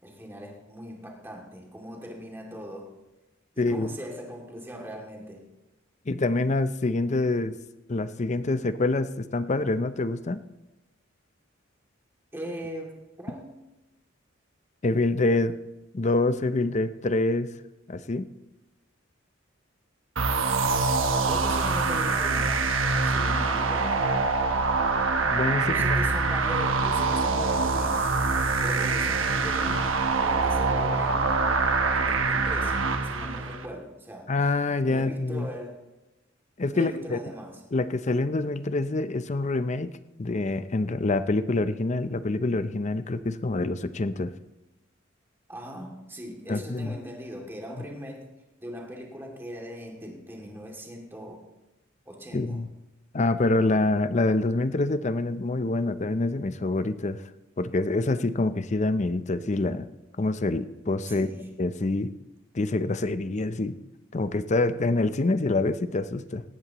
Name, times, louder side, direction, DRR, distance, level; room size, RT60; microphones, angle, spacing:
voice 1, 0.0-2.9 3.5-5.4 12.3-13.5 21.3-22.7 23.0-24.1 25.7-28.1 28.6-29.8 30.2-31.5 31.9-34.3 34.8-35.8 36.7-37.6 45.5-48.2 48.6-51.4 52.1-52.6 61.1-61.5, equal, 10° right, -1 dB, 2.5 m, -39 dB
voice 2, 3.6-3.9 6.1-7.6 7.9-10.4 14.8-15.6 15.9-17.5 17.9-18.3 25.2-25.7 34.3-35.5 36.6-37.2 37.7-39.9 40.2-44.3 46.5-47.0 52.3-52.7 53.1-57.2 57.6-59.9 60.2-61.3 61.6-62.1 62.5-63.8 64.1-66.4, left 2 dB, 35° left, 12 dB, 0.6 m, -26 dB
sound 1, 20.2-33.7, right 3 dB, 90° right, 1.1 m, -25 dB
18.5 x 15.0 x 3.0 m, 1.0 s
head